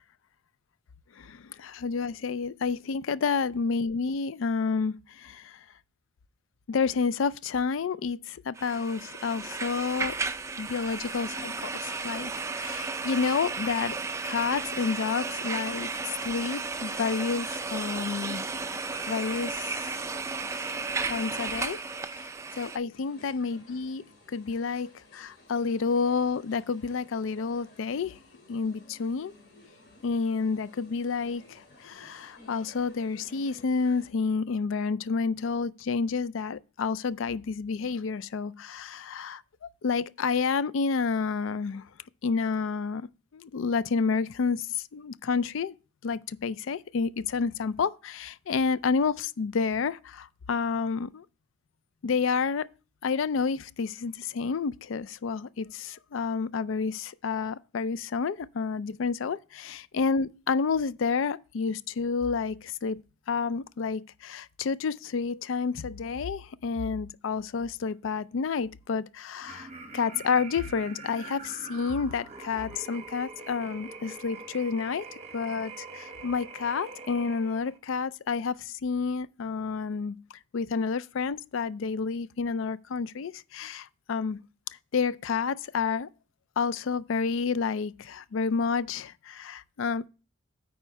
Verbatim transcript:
How do I say it? I think that maybe um, their sense of time it's about also biological cycles. Like you know that cats and dogs like sleep various um, various times a day. So I think that maybe could be like a little that could be like a little day in between, and that could be like also their seasons and environmental changes that also guide this behavior. So like I am in a in a Latin American s- country like to Países, i- it's an example, and animals there um, they are, I don't know if this is the same because, well, it's um, a very, s- uh, very zone, uh, different zone. And animals there used to like sleep um, like two to three times a day and also sleep at night. But cats are different. I have seen that cats, some cats um, sleep through the night, but my cat and another cat I have seen um, with another friends that they live in another countries. Um, their cats are also very like very much um,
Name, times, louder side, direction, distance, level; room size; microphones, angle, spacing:
voice 1, 1.2-5.6 6.7-10.1 10.6-14.0 14.2-19.9 21.0-21.8 22.1-28.2 28.5-29.3 30.0-41.8 42.2-43.1 43.3-45.7 46.0-51.2 52.0-52.7 53.0-63.0 63.3-75.1 75.3-80.2 80.5-84.4 84.9-86.1 86.6-90.1, left 5 dB, 70° left, 0.4 m, -30 dB
sound 1, 8.5-22.8, right 4 dB, 15° right, 0.3 m, -34 dB
sound 2, 22.9-34.1, left 2 dB, 50° left, 2.6 m, -55 dB
sound 3, 69.4-77.8, right 4 dB, 30° right, 0.9 m, -44 dB
9.2 x 4.3 x 4.5 m
head